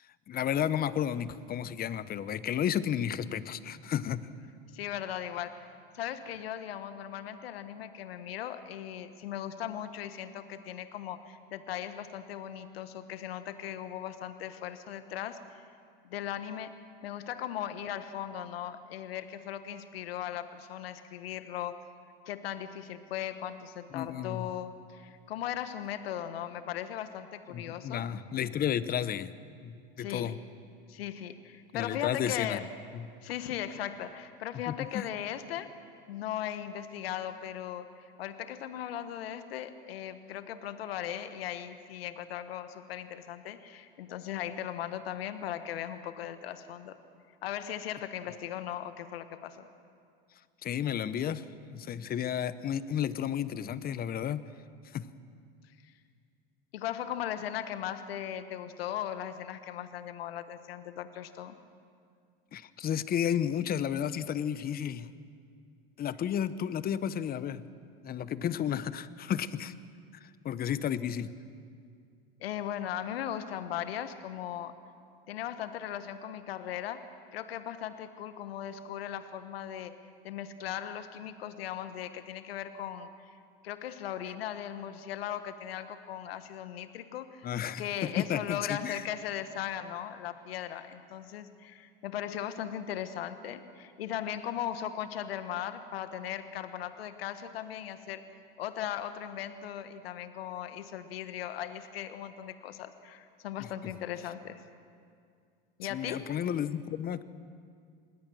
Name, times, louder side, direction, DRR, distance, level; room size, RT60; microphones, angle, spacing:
voice 1, 0.3-4.3 23.9-24.5 27.5-29.3 29.6-30.4 31.7-32.6 32.9-33.0 34.7-35.1 50.6-51.5 51.7-54.4 54.9-55.1 62.5-65.1 66.0-67.6 68.0-69.7 70.2-71.3 87.4-89.0 103.6-103.9 105.9-107.2, left 9 dB, 30° left, 15 dB, 1.0 m, -32 dB
voice 2, 4.7-15.6 16.0-16.7 17.0-21.8 22.3-28.1 30.0-30.4 30.9-32.7 33.2-35.7 36.1-47.0 47.4-49.7 55.8-55.9 56.7-61.5 72.4-74.8 75.3-79.9 80.2-83.4 83.6-87.5 87.8-104.6 105.8-106.3, left 10 dB, 80° left, 10 dB, 1.4 m, -38 dB
26.5 x 20.5 x 6.3 m, 2.3 s
hypercardioid pair, 100°, 30 cm